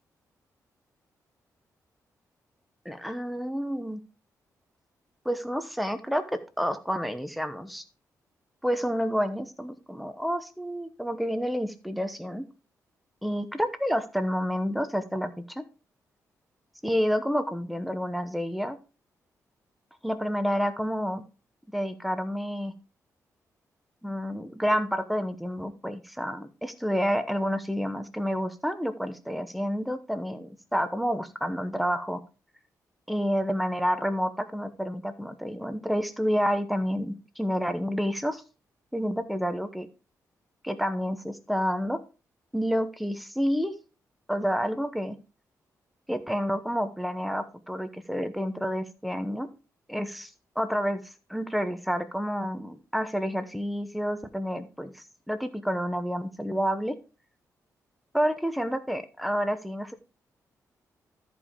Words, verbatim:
Ah, pues no sé, creo que todos cuando iniciamos pues un nuevo año estamos como, oh sí, como que viene la inspiración. Y creo que hasta el momento, o sea, hasta la fecha, sí he ido como cumpliendo algunas de ellas. La primera era como dedicarme mm, gran parte de mi tiempo pues a estudiar algunos idiomas que me gustan, lo cual estoy haciendo. También estaba como buscando un trabajo eh, de manera remota que me permita, como te digo, entre estudiar y también generar ingresos. Yo siento que es algo que, que también se está dando. Lo que sí, o sea, algo que, que tengo como planeado a futuro y que se ve dentro de este año es otra vez realizar como hacer ejercicios, a tener pues lo típico de una vida más saludable, porque siento que ahora sí, no sé,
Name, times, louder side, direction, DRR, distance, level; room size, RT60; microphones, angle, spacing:
voice 1, 2.8-4.0 5.2-7.8 8.6-12.5 13.2-15.6 16.8-18.8 20.0-21.2 21.7-22.7 24.0-32.2 33.1-38.4 38.9-39.9 40.6-42.0 42.5-43.7 44.3-45.2 46.1-49.5 49.9-50.3 50.6-57.0 58.1-59.9, equal, ahead, 9 dB, 0.9 m, -29 dB
13.5 x 5.1 x 3.6 m, 0.32 s
wide cardioid pair, 165°, 6 cm